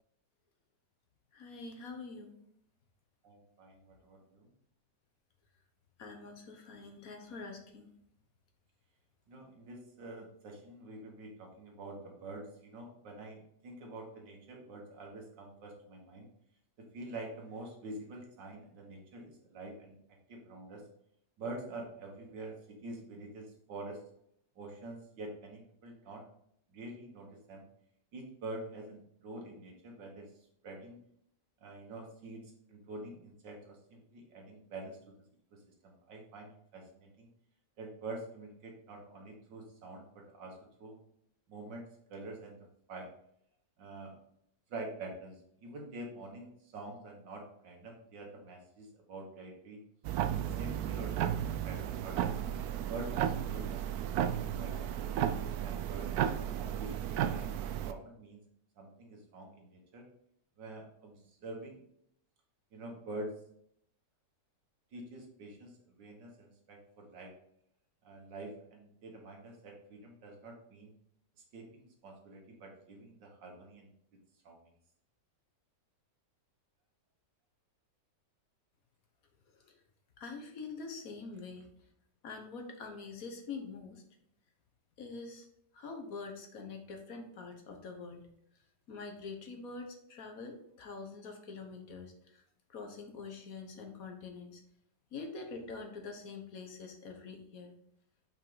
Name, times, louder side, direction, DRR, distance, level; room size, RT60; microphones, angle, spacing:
voice 1, 1.3-2.3 6.0-7.9 79.7-79.8 80.2-81.7 82.2-84.0 85.0-85.5 85.7-88.2 88.9-92.4 92.7-94.6 95.1-97.7, left 4 dB, 55° left, 4 dB, 1.4 m, -45 dB
voice 2, 3.2-4.5 9.3-16.3 16.9-20.0 20.3-20.8 21.4-24.0 24.6-26.2 26.7-27.6 28.1-30.3 30.6-31.0 31.6-35.0 35.5-37.3 37.8-41.0 41.5-43.1 43.8-44.2 44.7-49.8 50.6-52.4 52.9-56.1 56.6-57.6 57.8-58.4 58.8-60.1 60.6-61.8 62.7-63.3 64.9-67.3 68.0-70.9 71.5-73.9 74.4-74.6, right 2 dB, 90° right, 1 dB, 2.1 m, -46 dB
sound 1, 50.0-57.9, right 10 dB, 70° right, 0.9 m, -34 dB
5.6 x 5.3 x 3.9 m, 0.71 s
omnidirectional pair, 1.9 m